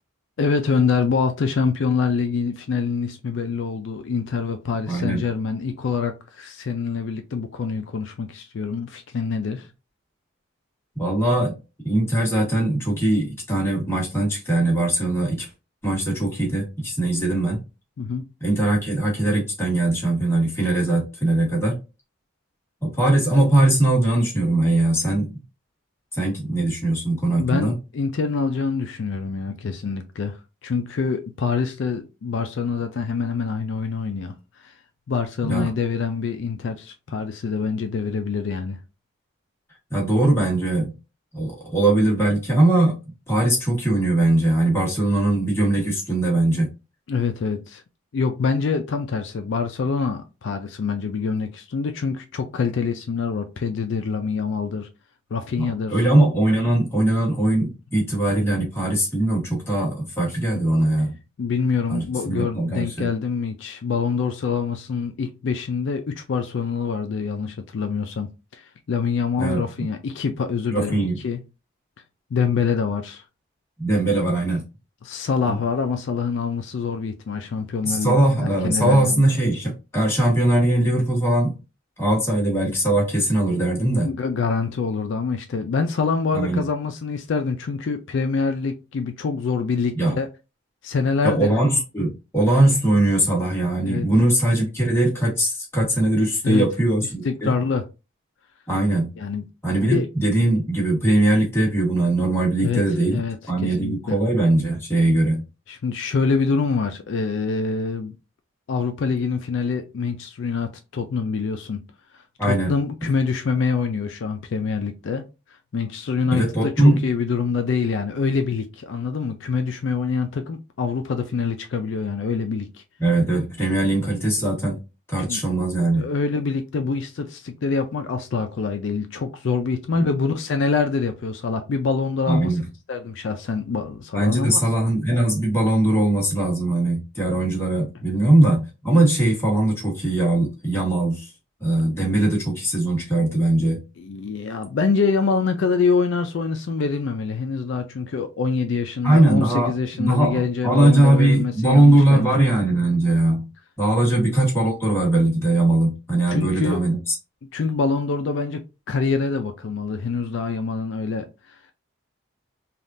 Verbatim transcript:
Evet Önder, bu hafta Şampiyonlar Ligi finalinin ismi belli oldu. Inter ve Paris Aynen. Saint-Germain. İlk olarak seninle birlikte bu konuyu konuşmak istiyorum. Fikrin nedir? Valla Inter zaten çok iyi iki tane maçtan çıktı. Yani Barcelona iki maçta çok iyiydi. İkisini de izledim ben. Hı hı. Inter hak, hak ederek cidden geldi Şampiyonlar Ligi finale zaten finale kadar. Ama Paris ama Paris'in alacağını düşünüyorum ben ya. Sen sen ne düşünüyorsun bu konu Ben hakkında? Inter'in alacağını düşünüyorum ya, kesinlikle. Çünkü Paris'le Barcelona zaten hemen hemen aynı oyunu oynuyor. Barcelona'yı Ya deviren bir Inter Paris'i de bence devirebilir yani. ya doğru bence. O- olabilir belki ama Paris çok iyi oynuyor bence. Hani Barcelona'nın bir gömlek üstünde bence. Evet, evet. Yok, bence tam tersi. Barcelona Paris'in bence bir gömlek üstünde. Çünkü çok kaliteli isimler var. Pedri'dir, Lamine Yamal'dır, Öyle Rafinha'dır. ama oynanan oynanan oyun itibariyle hani Paris bilmiyorum çok daha farklı geldi bana ya. Bilmiyorum, bu- gör, Barcelona'ya denk karşı. geldim mi hiç? Ballon d'Or sıralamasının ilk beşinde üç Barcelonalı vardı yanlış hatırlamıyorsam. Lamine Yamal, Yani Rafinha. iki, özür dilerim, Rafinha, iki. Dembele de var. Dembele var aynen. Salah var ama Salah'ın alması zor bir ihtimal. Şampiyonlar Ligi'ni Salah, e, erken Salah aslında elendi. şey eğer Şampiyonlar Ligi'ni Liverpool falan alsaydı belki Salah kesin alır derdim de. Ga- garanti olurdu ama işte ben Salah'ın bu arada Aynen. kazanmasını isterdim. Çünkü Premier Lig gibi çok zor bir Ya ligde ya senelerdir, olağanüstü olağanüstü oynuyor Salah yani. evet, Bunu sadece bir kere değil kaç kaç senedir üst üste evet, yapıyor sürekli. istikrarlı. Aynen. Yani Hani bir de bir, dediğin gibi Premier Lig'de yapıyor bunu. Hani normal bir ligde de evet, değil. evet, Premier Ligi kesinlikle. kolay bence şeye göre. Şimdi şöyle bir durum var. Ee, Avrupa Ligi'nin finali Manchester United Tottenham, biliyorsun. Aynen. Tottenham küme düşmemeye oynuyor şu an Premier Lig'de. Manchester Evet United da çok Tottenham iyi bir durumda değil yani. Öyle bir lig, anladın mı? Küme düşmeye oynayan takım Avrupa'da finale çıkabiliyor yani. Öyle bir lig. evet evet Premier Lig'in kalitesi zaten Şimdi tartışılmaz yani. öyle bir ligde bu istatistikleri yapmak asla kolay değil. Çok zor bir ihtimal ve bunu senelerdir yapıyor Salah. Bir Ballon d'Or almasını Aynen. isterdim şahsen Ba- Salah'ın, Bence de ama Salah'ın en az bir Ballon d'Or olması lazım hani diğer oyunculara bilmiyorum da ama şey falan da çok iyi ya Yamal e, Dembele de çok iyi sezon çıkardı bence. ya bence Yamal ne kadar iyi oynarsa oynasın verilmemeli. Henüz daha, çünkü on yedi yaşında, Aynen on sekiz daha yaşında daha gelince Ballon d'Or alacağı bir verilmesi Ballon yanlış d'Or'lar var bence. yani bence ya. Daha alacağı birkaç Ballon d'Or var belki de Yamal'ın. Hani eğer böyle devam Çünkü ederse. çünkü Ballon d'Or'da bence kariyere de bakılmalı. Henüz daha Yamal'ın öyle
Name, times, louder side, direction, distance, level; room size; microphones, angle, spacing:
voice 1, 0.4-9.7 18.0-18.2 27.4-30.4 30.6-34.3 34.6-34.7 35.1-38.8 47.1-47.8 48.1-54.9 55.3-56.0 61.4-71.0 71.2-71.4 72.3-73.2 75.0-79.2 84.0-90.3 90.8-91.5 93.8-94.1 96.4-96.7 97.2-97.8 99.2-99.4 99.8-100.1 102.6-102.8 103.1-104.2 105.7-108.2 108.7-111.8 112.4-115.2 115.7-122.8 125.3-125.4 126.0-132.5 132.9-134.6 144.0-152.4 154.0-154.1 156.3-156.9 157.5-161.7, left 5 dB, 65° left, 0.4 m, -25 dB
voice 2, 4.9-5.2 10.9-11.5 11.8-15.5 15.8-17.6 18.4-21.8 22.8-25.3 26.1-27.7 35.4-35.7 39.9-40.9 41.3-42.9 43.3-46.7 55.6-61.1 61.9-63.1 69.4-69.9 70.7-71.2 73.8-74.6 75.5-75.6 77.8-81.6 82.0-84.1 86.3-86.6 89.9-90.2 91.2-97.5 98.7-99.1 99.6-103.2 103.5-105.5 112.4-112.7 116.3-117.1 123.0-124.8 125.1-126.1 129.9-130.1 132.3-132.7 134.1-141.3 141.6-143.8 149.0-149.7 150.0-153.5 153.8-157.2, right 1 dB, 10° left, 1.2 m, -20 dB
3.5 x 2.4 x 2.6 m
head